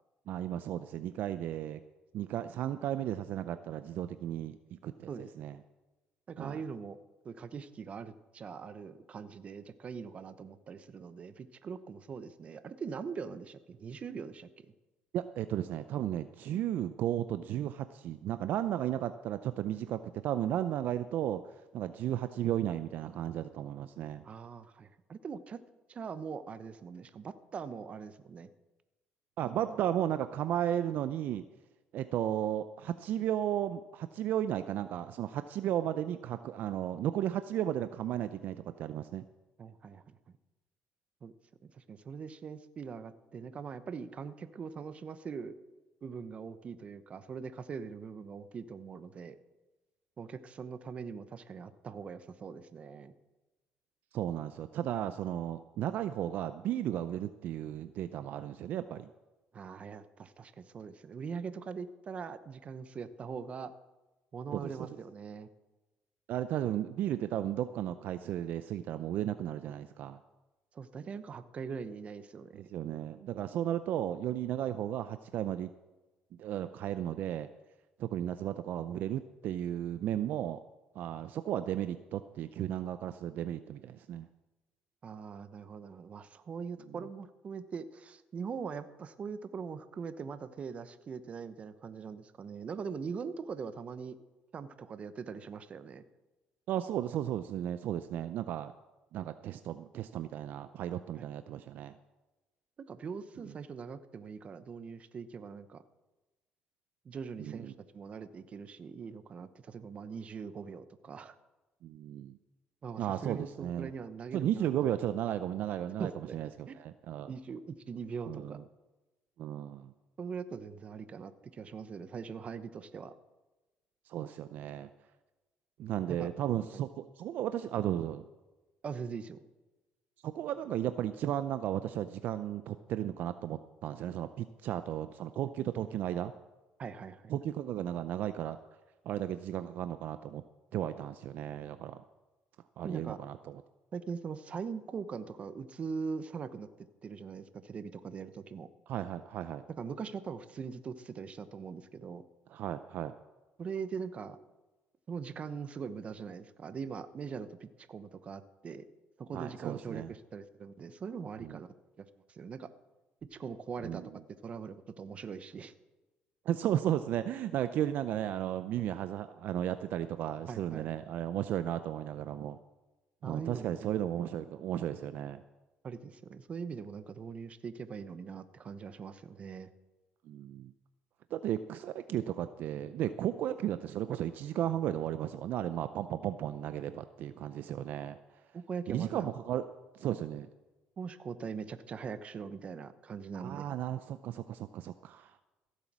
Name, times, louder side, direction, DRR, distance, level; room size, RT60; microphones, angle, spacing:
voice 1, 0.3-1.8 2.1-4.6 4.8-5.6 6.4-6.6 15.1-24.2 29.4-31.4 31.9-39.2 54.1-59.1 64.5-64.9 66.3-70.2 72.5-75.7 76.4-77.5 78.0-80.6 81.0-84.3 96.7-98.7 99.1-101.9 107.4-107.7 111.8-112.4 113.0-113.9 114.3-117.3 118.3-118.6 119.4-119.9 124.1-124.9 125.8-128.2 130.2-136.3 137.3-138.6 139.1-140.4 140.7-142.0 142.8-143.6 148.9-149.6 152.5-153.1 159.3-160.1 161.4-161.6 163.8-164.1 166.5-172.6 173.2-175.4 180.3-180.7 181.3-188.2 188.9-189.7 189.9-190.5 193.3-195.4, right 11 dB, 65° right, 12 dB, 0.5 m, -34 dB
voice 2, 6.3-7.0 7.2-14.5 24.2-25.6 25.9-28.5 29.4-29.8 39.6-40.2 41.2-41.3 41.6-45.5 46.0-49.4 50.2-53.1 59.5-63.7 64.3-65.5 70.7-72.6 85.0-94.2 94.5-96.0 101.2-101.3 102.8-105.8 107.0-111.3 112.8-114.7 116.0-116.4 116.7-116.8 117.3-118.6 120.2-123.1 126.1-126.3 128.8-129.4 136.8-137.3 142.8-143.2 143.9-148.7 149.8-152.2 153.6-154.4 155.1-158.8 159.2-162.7 163.3-164.0 164.4-165.7 170.5-170.9 173.2-174.0 175.8-179.7 188.5-189.3 191.0-193.6, right 6 dB, 40° right, 13 dB, 0.9 m, -42 dB
15.0 x 8.4 x 6.1 m, 1.1 s
cardioid pair, 105°, 3 cm